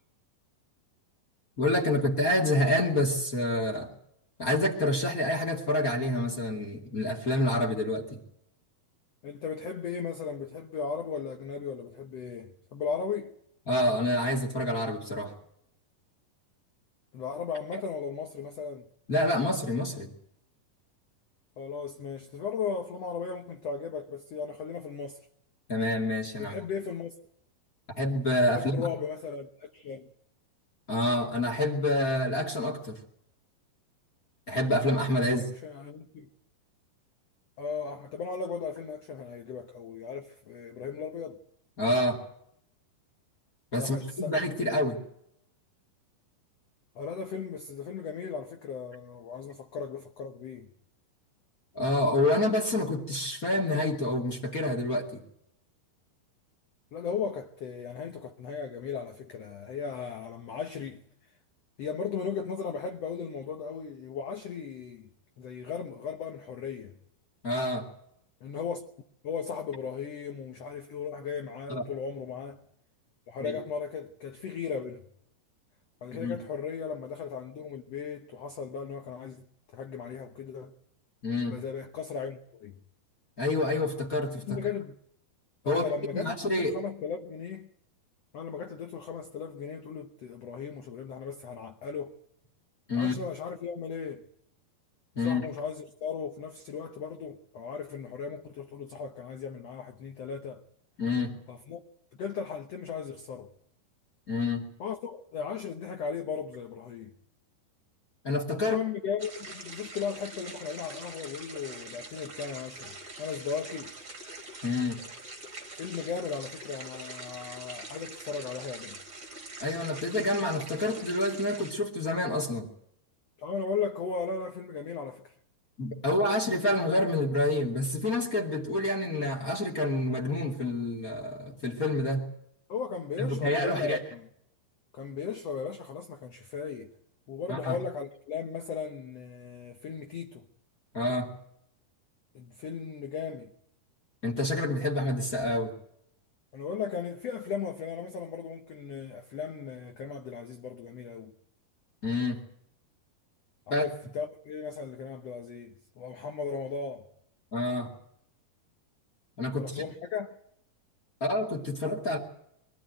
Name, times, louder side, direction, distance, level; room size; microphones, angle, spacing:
voice 1, 1.6-3.9 4.4-8.2 13.7-15.3 17.7-17.8 19.1-20.1 25.7-26.5 27.9-28.9 30.9-33.0 34.5-35.5 41.8-42.2 43.7-45.0 51.7-55.2 67.4-67.9 71.7-71.8 73.4-73.6 76.1-76.4 81.2-81.6 83.4-84.6 85.6-86.7 92.9-93.2 95.2-95.5 101.0-101.4 104.3-104.7 108.2-108.8 114.6-115.0 119.6-122.7 125.8-132.2 133.2-134.0 137.5-137.8 140.9-141.3 144.2-145.7 152.0-152.4 153.7-153.9 157.5-157.9 159.4-159.9 161.2-162.2, left 1 dB, 25° left, 2.1 m, -28 dB
voice 2, 9.2-13.3 17.1-18.9 21.6-25.2 26.4-27.1 28.5-30.1 35.3-36.3 37.6-41.4 43.8-44.3 46.9-50.7 56.9-61.0 61.8-65.1 65.4-67.0 68.4-68.9 69.2-72.6 73.3-75.0 76.0-79.4 79.7-80.7 81.5-82.8 84.5-85.0 85.6-86.3 86.7-87.7 88.3-92.2 93.0-94.3 95.2-100.6 101.5-101.8 102.1-103.5 104.8-107.1 108.6-114.0 115.7-119.0 123.4-125.3 132.7-134.3 134.9-136.9 137.3-140.5 142.3-143.5 146.5-151.3 153.7-157.1 159.5-160.3, left 6 dB, 90° left, 1.4 m, -36 dB
sound 1, 109.2-121.7, right 2 dB, 25° right, 2.3 m, -44 dB
23.5 x 13.5 x 9.3 m
omnidirectional pair, 4.6 m